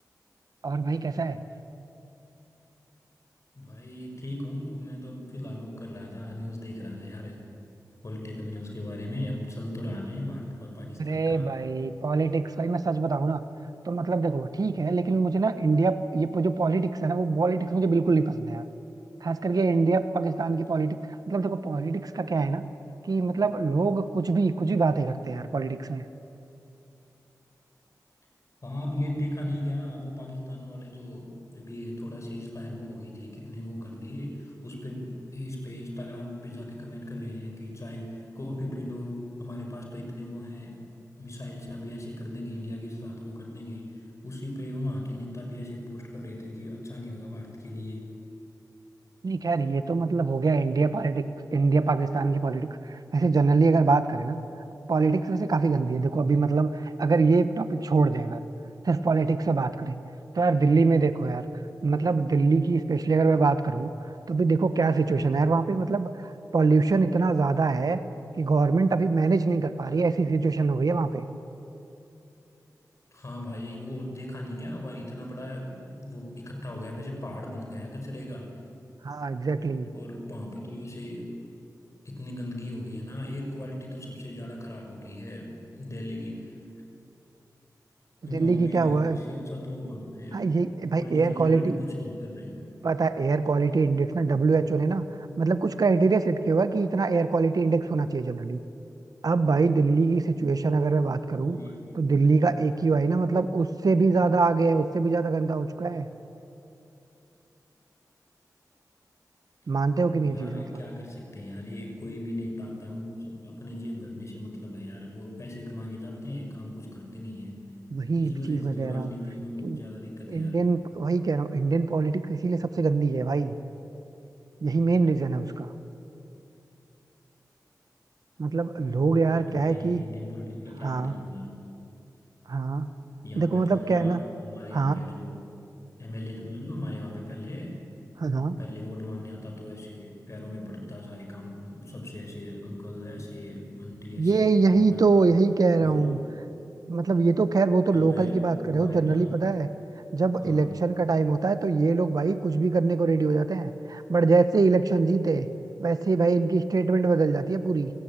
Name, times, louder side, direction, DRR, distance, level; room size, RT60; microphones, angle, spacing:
voice 1, 0.6-1.4 11.0-13.4 13.8-18.6 19.2-21.0 21.3-22.7 23.0-26.0 49.2-51.2 51.5-54.4 54.9-58.4 58.8-60.0 60.3-61.5 61.8-63.9 64.3-68.0 68.4-71.2 79.0-79.9 88.3-89.2 90.3-91.8 92.8-95.1 95.4-98.6 99.2-101.6 101.9-106.1 109.7-110.6 117.9-119.1 119.6-119.8 120.3-123.5 124.6-125.7 128.4-130.0 130.8-131.1 132.5-132.9 133.4-134.2 134.7-135.0 138.2-138.6 144.2-146.2 146.9-149.7 150.1-155.5 155.8-157.9, right 4 dB, 65° right, 11 dB, 1.2 m, -24 dB
voice 2, 3.5-7.5 8.0-11.6 28.6-40.8 41.2-48.1 73.1-78.5 79.9-81.4 82.0-86.6 88.3-90.4 91.0-92.6 101.5-102.0 104.0-104.1 110.2-117.6 118.2-120.6 129.4-131.7 133.2-135.3 136.0-137.8 138.6-144.5 144.7-145.2 145.8-146.2 147.9-148.4 148.6-149.4 150.4-150.8, left 1 dB, 45° left, 1 dB, 5.7 m, -37 dB
29.5 x 17.5 x 9.0 m, 2.8 s
wide cardioid pair, 70°, 7 cm